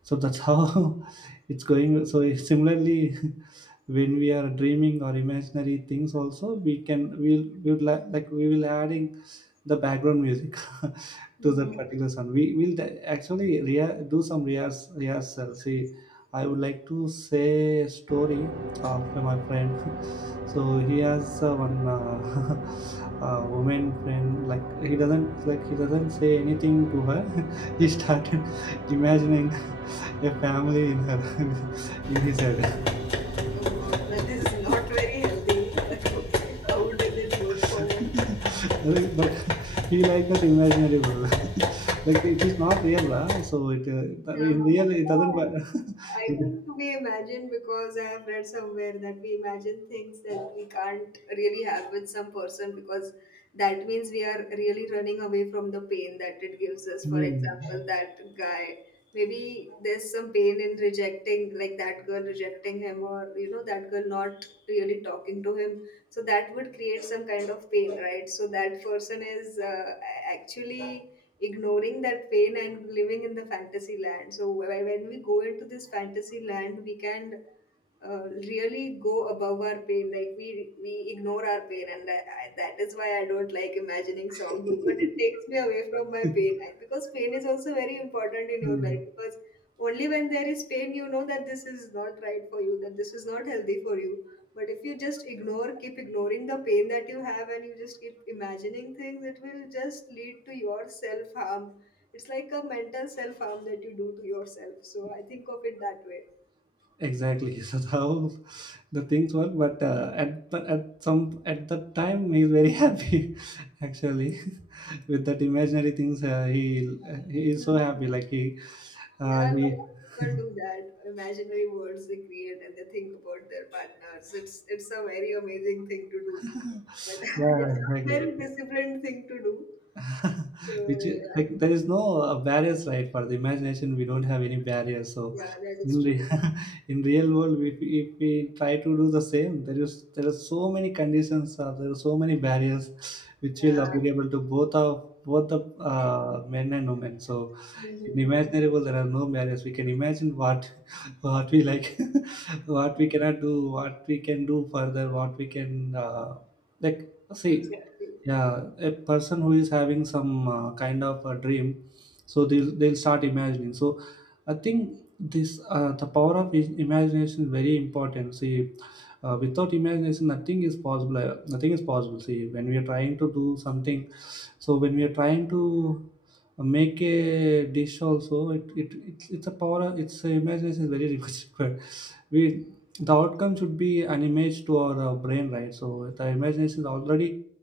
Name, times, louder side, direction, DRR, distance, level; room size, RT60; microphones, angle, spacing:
voice 1, 0.1-1.4 1.6-18.5 18.8-32.8 36.6-36.9 37.5-37.8 38.1-46.5 57.0-57.8 84.3-85.1 86.2-86.3 88.6-89.0 107.0-119.7 120.2-120.4 126.4-128.2 130.0-135.6 135.8-145.0 145.2-156.4 156.8-157.0 157.3-157.6 158.2-161.7 162.4-176.0 176.6-182.7 183.0-187.3, right 1 dB, 25° right, 4 dB, 0.6 m, -26 dB
voice 2, 11.4-11.7 33.5-38.1 44.3-44.7 45.1-45.4 46.1-58.7 59.1-71.0 71.4-77.4 78.0-89.3 89.8-94.2 94.5-101.7 102.1-106.2 117.6-117.7 119.2-119.7 120.2-126.4 127.1-129.6 130.7-131.4 135.3-136.2 143.6-144.0 147.8-148.5 152.9-153.0 157.5-158.2, equal, 55° left, 3 dB, 1.3 m, -31 dB
sound 1, 18.1-34.4, right 2 dB, 90° right, 1.2 m, -35 dB
sound 2, 32.0-43.5, left 1 dB, 30° left, 1.2 m, -29 dB
15.5 x 5.3 x 2.2 m, 0.63 s
head